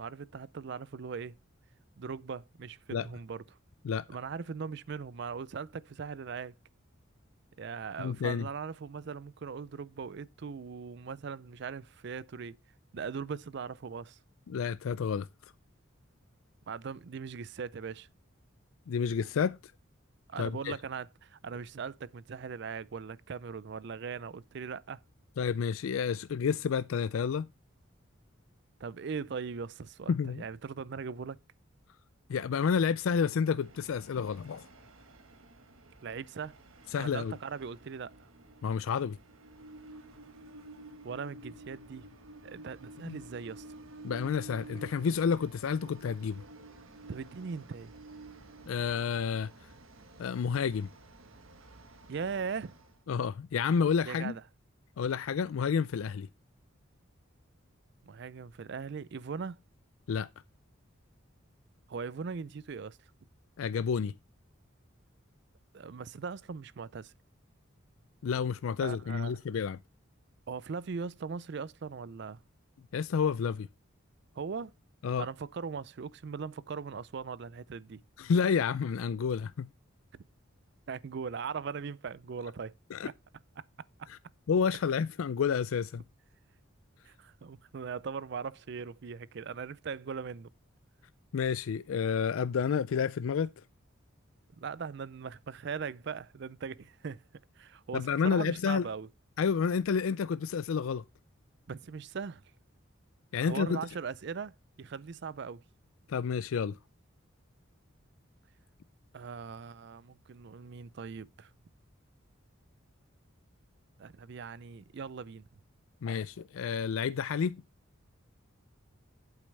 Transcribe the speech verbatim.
عارف انت حتى اللي عارفه اللي هو ايه، دروجبا مش لا منهم برضو. لا. ما انا عارف ان هو مش منهم، ما انا قلت سألتك في ساحل العاج. يا مين فاللي تاني؟ انا عارفه مثلا ممكن اقول دروجبا وايتو، ومثلا مش عارف يا توري. ده دول بس اللي اعرفهم اصلا. لا التلاتة غلط. بعدهم دي مش جسات يا باشا. دي مش جسات. انا طيب بقول لك ماشي. انا انا مش سألتك من ساحل العاج ولا الكاميرون ولا غانا قلت لي لا. طيب ماشي، ايش جس بقى التلاتة يلا. طب ايه طيب يا اسطى السؤال ده، يعني ترضى ان انا اجيبه لك؟ يا بأمانة لعيب سهل، بس انت كنت بتسأل أسئلة غلط. لعيب سهل. انا سهلة أوي. سألتك عربي قلت لي لا. ما هو مش عربي. ولا من الجنسيات دي. ده, ده سهل ازاي يا اسطى؟ بأمانة سهل، انت كان في سؤال لو كنت سألته كنت هتجيبه. طب اديني انت ايه. آه آه مهاجم. ياه. اه يا عم اقول لك يا حاجة. جدع. اقول لك حاجة، مهاجم في الأهلي. مهاجم في الاهلي، ايفونا. لا. هو ايفونا جنسيته ايه اصلا؟ آه جابوني. بس ده اصلا مش معتزل. لا ومش معتزل كمان، آه. لسه بيلعب. هو فلافيو يا اسطى مصري اصلا ولا؟ لسه هو فلافيو. هو. انا اه. مفكره مصري، اقسم بالله مفكره من اسوان ولا الحتت دي. لا يا عم من انجولا. انجولا، اعرف انا مين في انجولا طيب. هو اشهر لعيب في انجولا اساسا. انا يعتبر ما اعرفش غيره فيها كده، انا عرفت انجولا منه. ماشي، آه ابدا انا في لعيب في دماغك. لا ده احنا نخيلك بقى، ده انت جاي. هو طب بامانه بصراحة لعيب مش صعب سهل. قوي. ايوه بامانه، انت اللي انت كنت بتسال اسئله غلط. بس مش سهل. يعني انت اللي حوار كنت. العشر اسئلة يخليه صعب قوي. طب ماشي يلا. آه ممكن نقول مين طيب. طب يعني يلا بينا. ماشي، آه اللعيب ده حالي.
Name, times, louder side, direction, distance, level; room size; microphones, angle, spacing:
voice 1, 0.0-1.4 2.0-3.4 4.1-6.6 7.6-12.6 12.9-14.2 16.7-18.1 20.3-25.0 28.8-31.4 36.0-36.6 37.0-38.1 41.0-42.1 42.4-43.7 47.1-47.9 52.1-52.7 54.0-54.4 58.0-59.6 61.9-63.0 65.7-67.1 68.8-69.4 70.5-72.4 74.3-74.7 75.2-78.0 80.9-82.7 83.0-83.1 83.6-83.7 84.0-84.1 87.1-90.5 94.6-97.2 97.6-99.1 101.7-102.4 103.4-105.6 109.1-111.5 114.0-115.4, right 5 dB, 55° right, 0.4 m, -40 dB
voice 2, 8.0-8.5 14.5-15.3 18.9-19.6 20.4-20.8 25.4-27.5 30.1-30.4 32.3-34.7 36.9-37.3 38.6-39.2 43.1-43.2 44.0-46.4 48.7-49.5 50.2-50.9 53.1-54.3 55.0-56.3 60.1-60.3 63.6-64.1 68.2-69.8 72.9-73.7 75.0-75.3 78.2-79.7 82.9-83.1 84.1-84.2 84.5-86.0 91.3-93.5 97.9-98.9 99.4-101.0 103.3-103.8 106.1-106.8 116.0-117.6, left 6 dB, 80° left, 0.4 m, -30 dB
Train, 33.5-53.0, right 2 dB, 80° right, 1.4 m, -52 dB
8.6 x 8.2 x 3.3 m
head